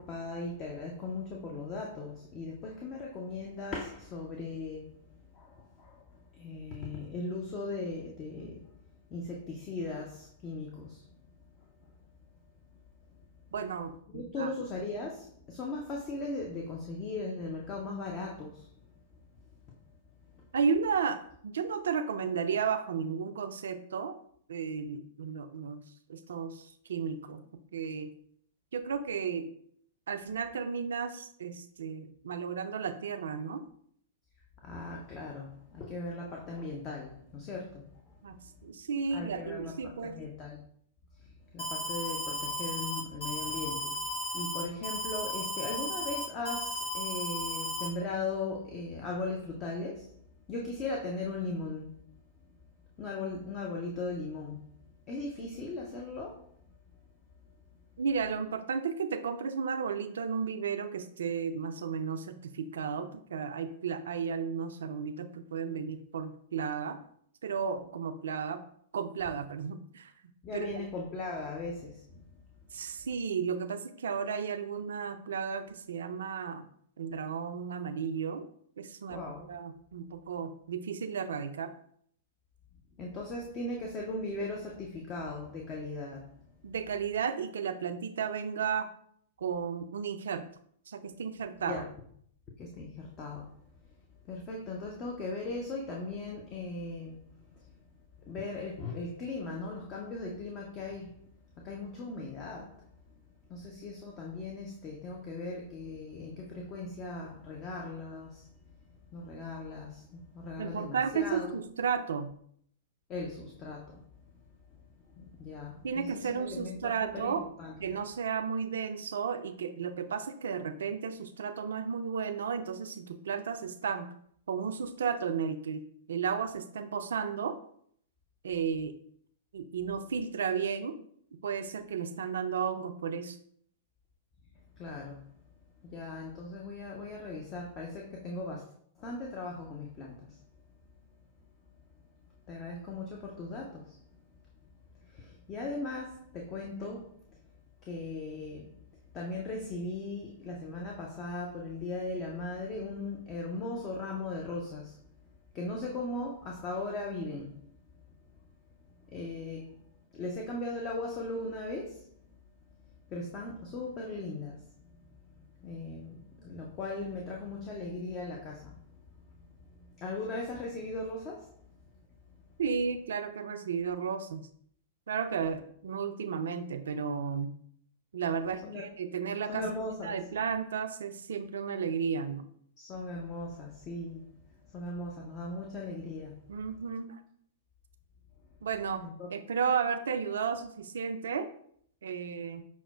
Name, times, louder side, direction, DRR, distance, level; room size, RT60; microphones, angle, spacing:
voice 1, 0.0-8.8 9.1-11.1 11.6-11.9 14.1-18.7 20.3-20.5 34.6-38.2 39.1-40.6 41.2-50.2 50.5-52.0 53.0-54.7 55.1-56.5 70.4-72.3 79.1-79.6 83.0-86.4 91.7-91.9 92.6-93.5 94.2-97.2 97.5-97.7 98.2-101.3 101.6-102.9 103.5-108.5 109.1-111.5 113.1-114.0 115.1-118.0 134.7-135.3 135.8-138.6 139.0-140.4 142.5-144.0 145.0-147.2 147.8-148.7 149.1-155.0 155.5-157.7 159.0-159.8 160.1-162.1 163.1-165.0 165.6-168.9 169.3-171.6 178.6-178.8 179.5-180.1 182.8-184.3 184.7-186.5 189.0-189.3, left 3 dB, 30° left, 0 dB, 0.5 m, -38 dB
voice 2, 13.5-14.5 20.5-24.2 24.5-25.8 26.1-27.4 27.7-28.1 28.7-29.5 30.1-33.6 38.2-40.2 58.0-67.0 67.4-68.6 68.9-70.1 70.5-70.9 72.7-76.7 77.0-78.5 78.8-79.2 79.5-81.7 86.6-88.9 89.4-90.4 90.9-91.8 110.6-112.3 115.8-117.5 117.8-124.1 124.5-127.6 128.4-128.9 129.5-131.0 131.3-133.4 172.6-174.5 175.1-177.5 178.1-179.6 180.0-182.5 186.5-187.2 188.6-191.5 192.0-192.6, right 6 dB, 65° right, 9 dB, 0.3 m, -33 dB
Alarm, 41.6-47.9, left 1 dB, 55° left, 0.9 m, -35 dB
5.6 x 2.1 x 2.3 m, 0.64 s
figure-of-eight pair, 100°, 0 cm